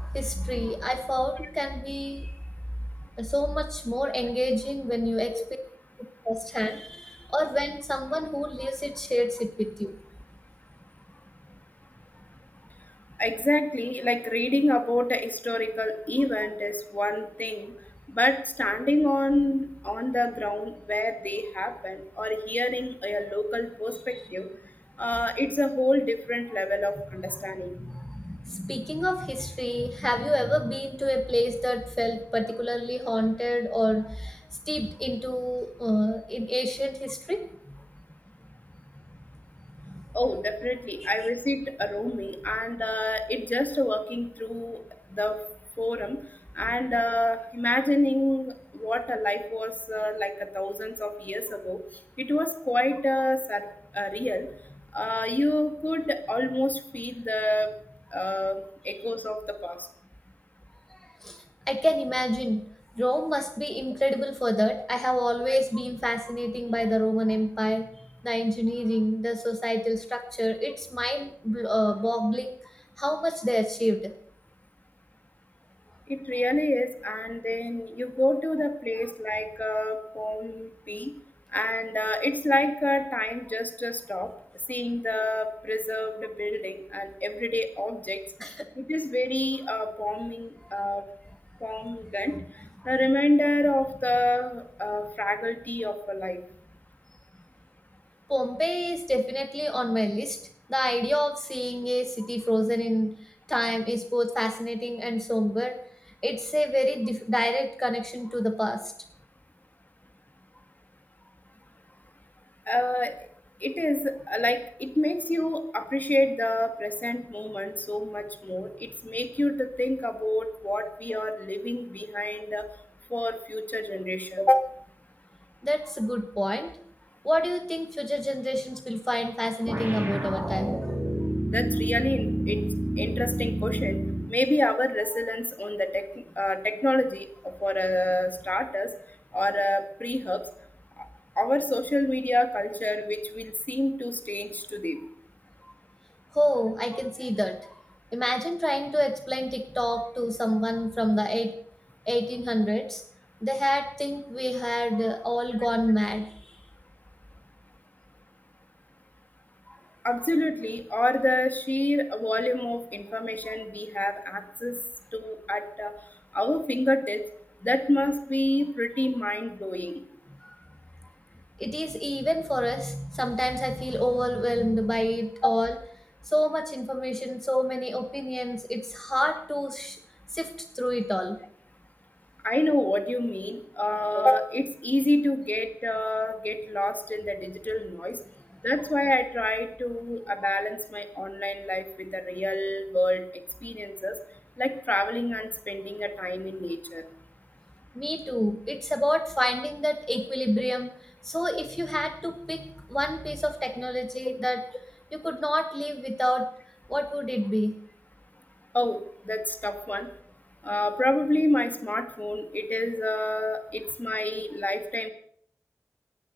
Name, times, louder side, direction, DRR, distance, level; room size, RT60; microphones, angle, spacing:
voice 1, 0.0-2.3 3.2-5.4 6.2-9.9 24.1-24.2 27.7-37.8 39.8-40.0 41.0-41.3 60.9-62.6 63.0-74.1 88.4-88.7 90.6-90.7 92.8-92.9 98.3-100.4 100.7-105.8 106.0-108.9 125.6-126.7 127.2-131.0 135.1-135.2 145.6-145.7 146.3-147.8 148.1-151.5 152.1-153.0 153.4-156.6 159.7-159.8 170.4-170.5 171.6-175.8 176.2-180.0 180.3-181.4 197.9-200.9 201.2-204.6 205.1-206.4 206.9-207.8, equal, 5° left, 6 dB, 1.5 m, -28 dB
voice 2, 13.2-17.7 18.1-24.5 25.0-27.7 40.1-44.8 45.1-45.4 45.8-46.2 46.5-51.8 52.2-53.7 53.9-54.5 54.9-57.7 58.1-59.9 76.1-81.1 81.5-84.3 84.7-91.0 91.6-92.3 92.8-96.4 112.7-113.1 113.6-122.6 123.1-124.7 131.5-132.7 133.0-134.0 134.3-138.9 139.3-140.4 141.0-141.1 141.4-145.0 160.0-164.8 165.1-165.9 166.3-167.2 167.6-170.1 175.4-175.5 182.4-188.2 188.6-193.2 193.6-194.2 194.6-197.0 208.7-210.1 210.6-215.1, left 1 dB, 30° left, 8 dB, 2.3 m, -28 dB
sound 1, 129.7-134.4, right 1 dB, 35° right, 4.3 m, -29 dB
17.5 x 10.5 x 6.9 m, 0.63 s
wide cardioid pair, 60°, 6 cm